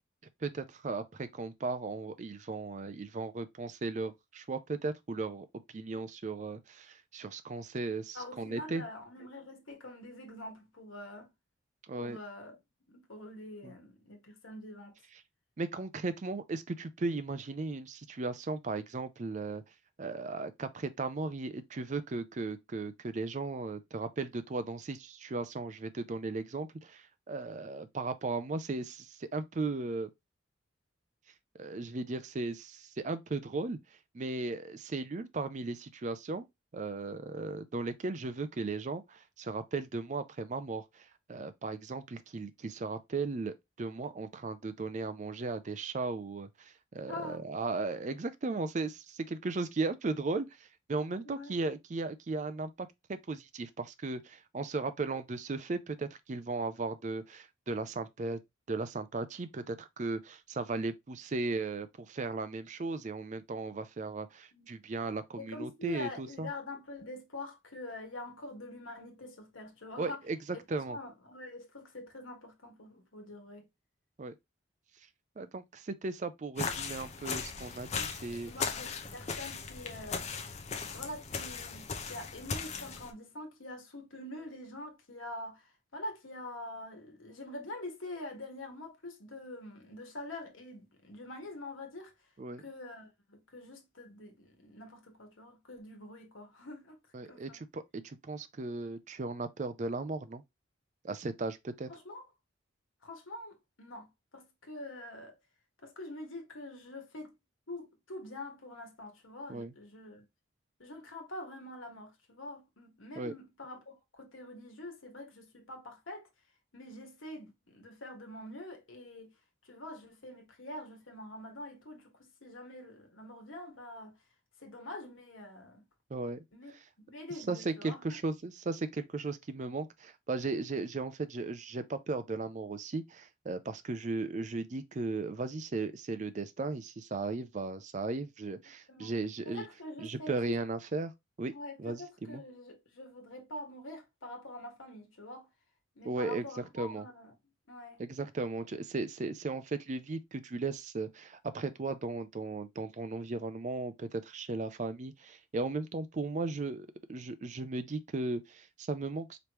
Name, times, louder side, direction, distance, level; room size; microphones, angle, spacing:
voice 1, 0.4-5.5 5.7-8.8 11.9-12.2 13.6-13.7 15.6-19.6 20.0-30.1 31.6-33.8 34.1-36.5 36.7-58.4 58.7-66.5 70.0-70.4 70.7-71.0 74.2-74.3 75.4-78.5 92.4-92.6 97.1-100.4 101.0-101.9 109.5-109.7 113.2-113.3 126.1-126.4 127.5-139.6 140.0-141.1 141.4-141.5 141.8-142.4 146.0-147.1 148.0-159.4, right 3 dB, 35° right, 0.4 m, -36 dB
voice 2, 8.1-11.3 12.0-12.6 12.9-15.0 47.1-47.4 51.2-51.6 64.5-64.9 65.4-70.2 70.9-73.7 78.4-80.3 80.9-92.1 92.6-97.0 97.2-97.6 101.9-102.2 103.0-105.3 105.8-107.3 107.7-110.2 110.8-116.3 116.7-119.3 119.6-124.2 124.6-125.8 126.5-126.7 127.1-128.2 138.9-139.1 139.4-140.5 141.5-145.5 145.9-147.3 147.7-148.0, left 1 dB, 85° left, 1.3 m, -45 dB
sound 1, 76.6-83.1, left 5 dB, 35° left, 0.6 m, -38 dB
5.0 x 3.1 x 2.9 m
head